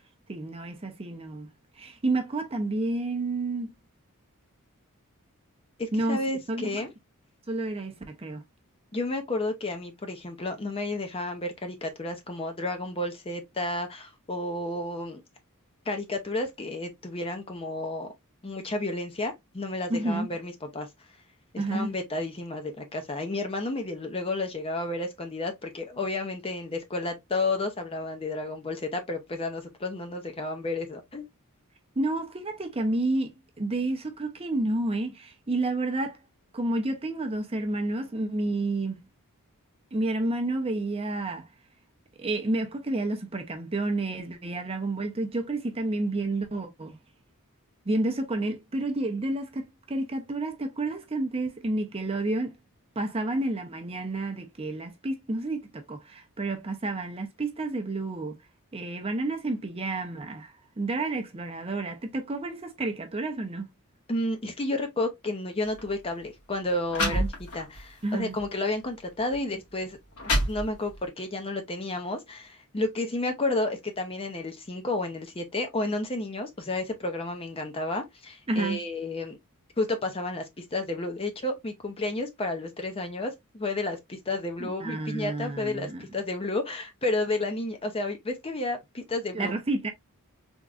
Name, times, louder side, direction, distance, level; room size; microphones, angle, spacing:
voice 1, 0.3-1.5 1.8-3.7 5.9-6.2 6.5-6.8 7.5-8.4 19.9-20.3 21.6-21.9 32.0-36.2 36.5-39.0 39.9-41.5 42.2-47.0 47.9-52.5 53.0-58.4 58.7-63.7 67.0-67.3 68.0-68.4 78.5-78.8 84.6-86.1 89.3-89.9, right 2 dB, 25° right, 0.7 m, -30 dB
voice 2, 5.8-6.9 8.9-15.2 15.9-18.1 18.4-20.9 21.5-31.2 64.1-79.4 79.8-89.5, left 2 dB, 25° left, 0.6 m, -31 dB
hit paper, 65.6-65.8 66.6-66.7 66.9-67.8 68.4-68.5 69.3-69.4 69.9-71.1, equal, 80° left, 1.7 m, -28 dB
3.6 x 3.0 x 2.4 m
head